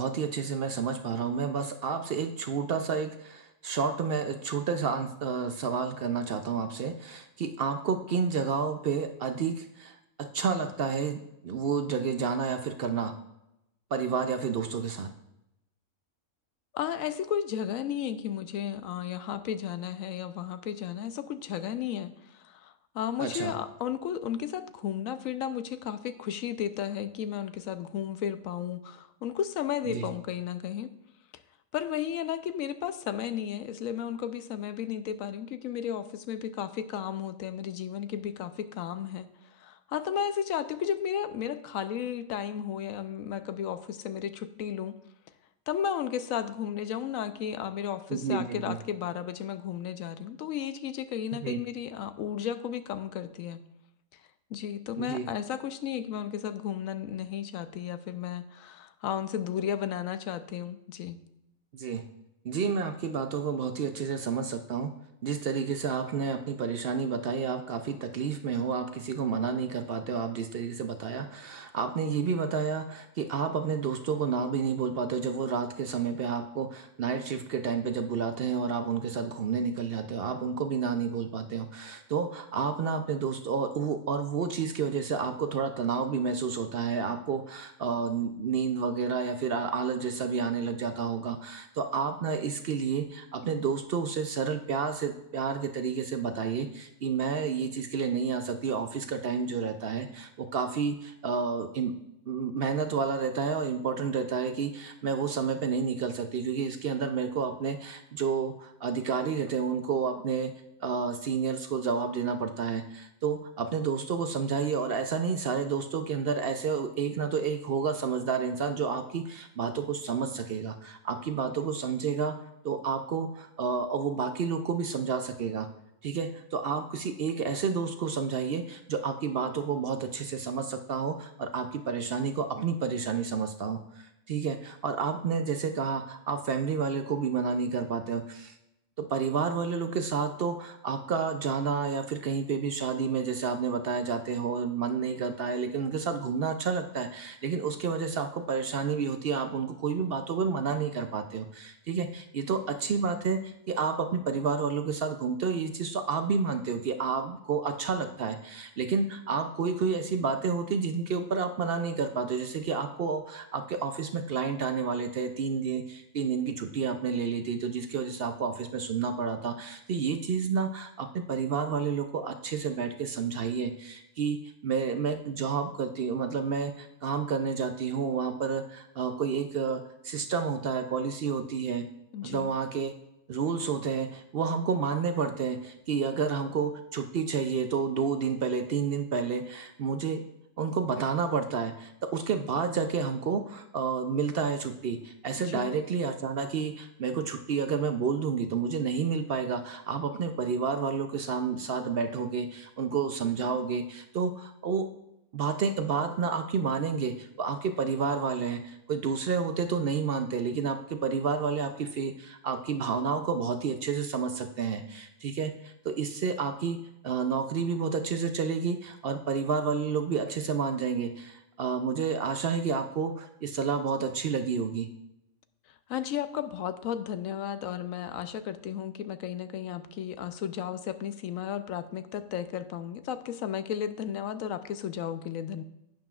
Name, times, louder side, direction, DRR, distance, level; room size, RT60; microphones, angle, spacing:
voice 1, 0.0-13.1 13.9-15.1 23.2-23.5 29.8-30.1 48.1-48.8 51.4-51.6 55.0-55.3 61.7-62.0 62.4-64.9 65.2-101.9 102.3-110.5 110.8-122.4 122.6-125.7 126.0-138.6 139.0-174.4 174.6-181.9 182.2-182.9 183.3-190.2 190.6-204.9 205.3-216.8 217.0-224.9, right 6 dB, 60° right, 8 dB, 0.7 m, -30 dB
voice 2, 16.7-30.9 31.7-39.3 39.6-45.0 45.7-53.6 54.5-61.2 182.1-182.5 195.4-195.7 225.9-235.6, left 9 dB, 90° left, 12 dB, 1.0 m, -34 dB
11.5 x 8.8 x 2.4 m, 0.86 s
omnidirectional pair, 1.4 m